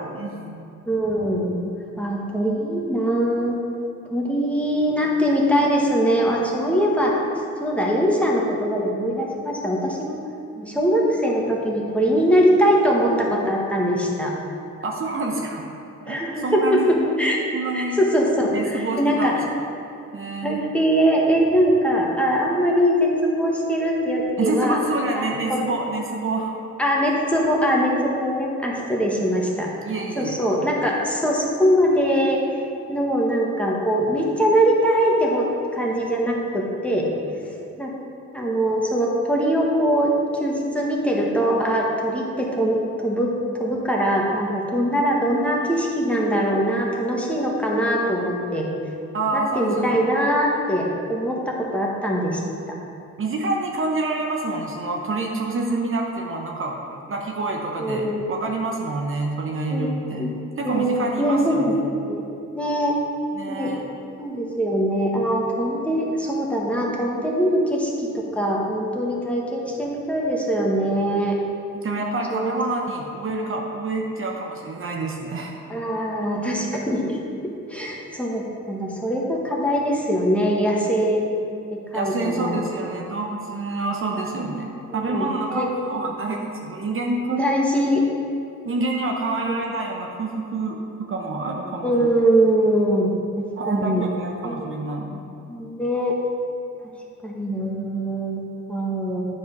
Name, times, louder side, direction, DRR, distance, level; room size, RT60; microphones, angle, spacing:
voice 1, 0.0-0.7 14.8-15.6 16.0-16.9 17.5-18.0 18.5-19.4 20.1-20.6 24.4-26.5 29.8-30.3 49.1-50.0 53.2-60.3 60.6-61.9 63.3-63.8 71.8-75.5 81.9-87.4 88.6-92.1 93.6-95.2, right 2 dB, 45° right, 0 dB, 1.0 m, -27 dB
voice 2, 0.9-1.6 2.0-3.6 4.1-7.2 7.6-10.2 10.6-14.3 16.1-16.8 17.2-17.4 17.7-19.4 20.4-24.8 25.1-25.6 26.8-29.7 30.2-32.4 32.9-37.0 37.5-37.9 38.3-40.1 40.4-48.7 49.3-52.4 52.7-52.8 57.8-58.2 59.7-59.9 60.2-60.3 60.6-60.9 61.2-62.2 62.5-63.0 63.5-63.7 64.2-71.4 72.3-72.5 75.7-77.2 77.7-81.2 81.7-82.6 82.8-82.9 85.1-85.2 85.5-85.7 87.4-88.0 89.4-89.5 91.8-93.1 93.4-94.0 94.4-94.6 95.5-96.2 97.2-98.4 98.7-99.2, equal, 5° left, -3 dB, 1.6 m, -22 dB
9.2 x 5.3 x 5.3 m, 2.6 s
cardioid pair, 90°, 30 cm